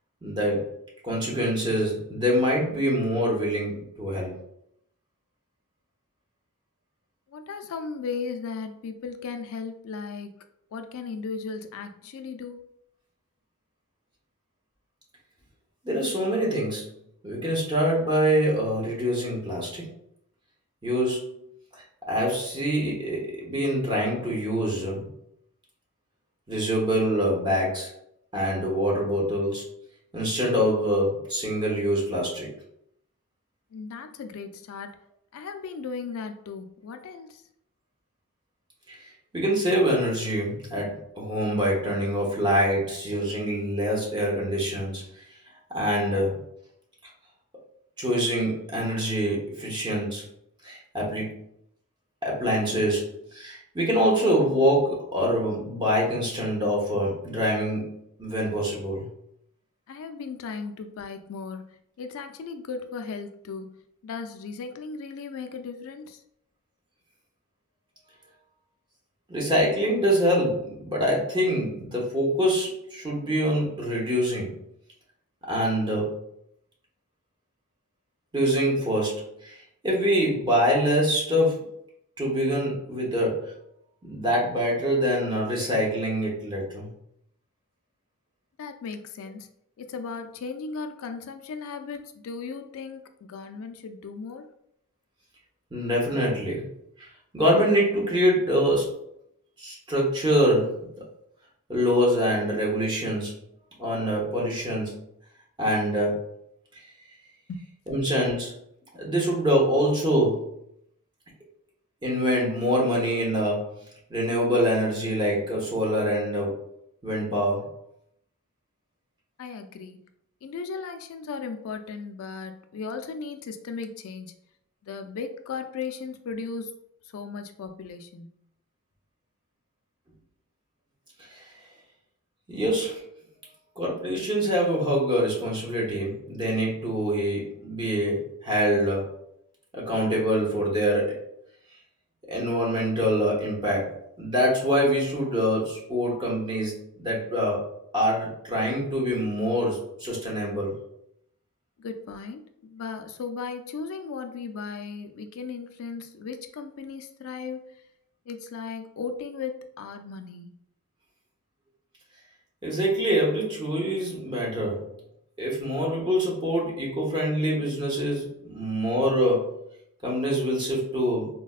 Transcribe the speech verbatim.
that consequences, they might be more willing to help. What are some ways that people can help? Like, what can individuals actually do? There are so many things. We can start by uh, reducing plastic use. I've see, been trying to use uh, reusable uh, bags and water bottles instead of uh, single use plastic. That's a great start. I have been doing that too. What else? We can save energy at home by turning off lights, using less air conditions, and uh, choosing energy efficient appli- appliances. We can also walk or bike instead of uh, driving when possible. I have been trying to bike more. It's actually good for health too. Does recycling really make a difference? Recycling does help, but I think the focus should be on reducing and uh, reducing first. If we buy less stuff to begin with, the, that better than uh, recycling it later. That makes sense. It's about changing our consumption habits. Do you think government should do more? Definitely, government need to create uh, s- structure laws and regulations on uh, pollutions and uh, emissions. They should uh, also invent more money in uh, renewable energy like uh, solar and uh, wind power. I agree. Individual actions are important, but we also need systemic change. The big corporations produce so much population. Yes, corporations have a hug uh, responsibility. They need to uh, be held uh, accountable for their environmental uh, impact. That's why we should uh, support companies that uh, are trying to be more sustainable. Good point. But so by choosing what we buy, we can influence which companies thrive. It's like voting with our money. Exactly, every choice matter. If more people support eco-friendly businesses, more uh, companies will shift to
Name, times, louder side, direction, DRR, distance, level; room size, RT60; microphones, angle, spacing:
voice 1, 0.2-0.7 1.0-4.3 15.8-16.9 17.2-19.8 20.8-21.3 22.1-25.1 26.5-27.9 28.3-29.6 30.1-32.5 38.9-39.0 39.3-45.0 45.7-46.4 48.0-50.2 50.6-51.4 52.2-59.1 69.3-74.6 75.5-76.2 78.3-79.6 79.8-81.7 82.2-83.5 84.0-86.9 95.7-96.6 97.0-97.1 97.3-99.0 99.6-100.8 101.7-103.4 103.8-105.0 105.6-106.3 107.9-108.5 109.0-110.4 112.0-113.7 114.1-116.6 117.0-117.7 131.3-131.4 132.5-132.9 133.8-139.1 139.7-141.2 142.3-147.7 147.9-150.7 162.6-164.8 165.4-169.5 170.0-171.3, equal, 20° right, -3 dB, 0.8 m, -25 dB
voice 2, 7.3-10.3 10.7-12.6 33.7-35.0 35.3-37.4 59.9-63.8 64.0-66.2 88.6-89.5 89.8-94.5 107.5-107.6 119.4-120.0 120.4-124.3 124.8-126.8 127.1-128.3 132.6-132.7 151.8-157.8 158.3-160.5, left 5 dB, 65° left, 8 dB, 0.3 m, -36 dB
4.0 x 2.1 x 2.3 m, 0.74 s
head